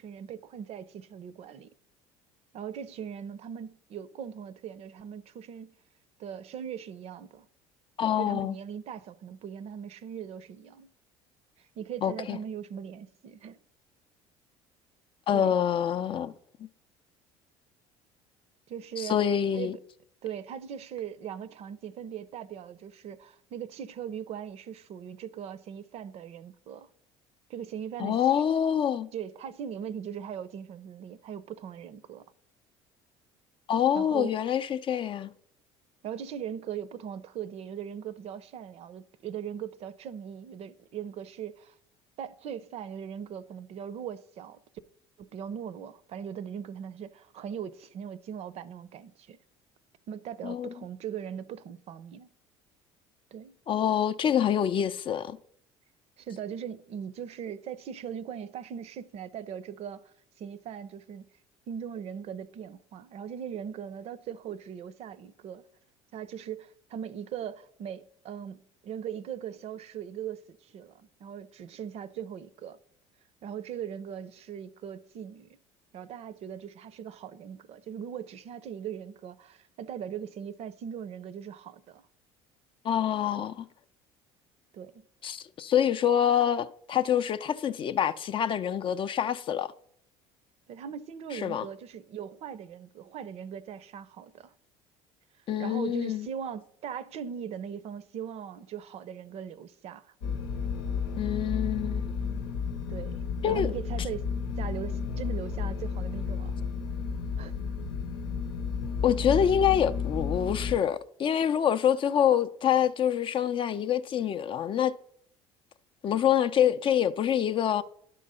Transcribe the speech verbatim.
群人被困在汽车旅馆里。然后这群人呢，他们有共同的特点，就是他们出生的生日是一样的，哦，就他们年龄大小可能不一样，但他们生日都是一样的。你可以猜猜他，OK，们有什么联系？呃，就是所它有个，以对，它就是两个场景，分别代表的就是那个汽车旅馆里是属于这个嫌疑犯的人格，这个嫌疑犯的心，哦对，他心理问题就是他有精神分裂，他有不同的人格，然哦，后原来是这样。然后这些人格有不同的特点，有的人格比较善良，有的有的人格比较正义，有的人格是犯罪犯，有的人格可能比较弱小，就就比较懦弱，反正有的人格可能是很有钱那种金老板那种感觉，那么代表了不哦同这个人的不同方面。对，哦，这个很有意思。是的，就是以就是在汽车旅馆里发生的事情来代表这个嫌疑犯就是心中人格的变化，然后这些人格呢，到最后只留下一个，他就是他们一个每嗯人格一个个消失，一个个死去了，然后只剩下最后一个，然后这个人格是一个妓女，然后大家觉得就是他是个好人格，就是如果只剩下这一个人格，那代表这个嫌疑犯心中的人格就是好的，哦，对。所以说他就是他自己把其他的人格都杀死了，对，他们心中的人格是吗？就是有坏的人格，坏的人格在杀好的，然后就是希嗯望大家正义的那一方希望就好的人格留下，嗯，对，然后你可以猜测一下留真的留下最好的那个吗？我觉得应该也不是，因为如果说最后他就是剩下一个妓女了，那怎么说呢？这这也不是一个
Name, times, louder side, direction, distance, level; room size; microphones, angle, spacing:
voice 1, 0.0-1.7 2.5-5.7 6.2-7.5 8.2-10.9 11.6-13.6 15.3-15.6 18.7-19.2 19.5-19.7 20.2-26.9 27.5-28.4 29.1-32.2 33.9-34.3 36.0-41.7 42.2-44.6 45.2-49.4 50.1-52.3 53.3-53.5 56.2-60.0 60.4-61.3 61.7-65.6 66.1-72.8 73.4-75.5 75.9-82.0 83.4-83.5 84.7-84.9 90.7-94.5 95.6-100.1 102.9-104.2 104.6-106.6 107.4-107.5, right 8 dB, 55° right, 0.5 m, -40 dB
voice 2, 8.0-8.6 12.0-12.4 15.3-16.3 19.0-19.8 28.0-29.1 33.7-35.3 50.4-50.7 53.7-55.4 82.8-83.6 85.2-89.7 91.3-91.6 95.5-96.3 101.2-102.1 103.4-103.7 109.0-114.9 116.0-117.8, left 9 dB, 40° left, 0.4 m, -26 dB
sound 1, 100.2-110.8, left 5 dB, 90° left, 0.8 m, -32 dB
11.0 x 3.8 x 5.4 m
supercardioid pair, 80°, 13 cm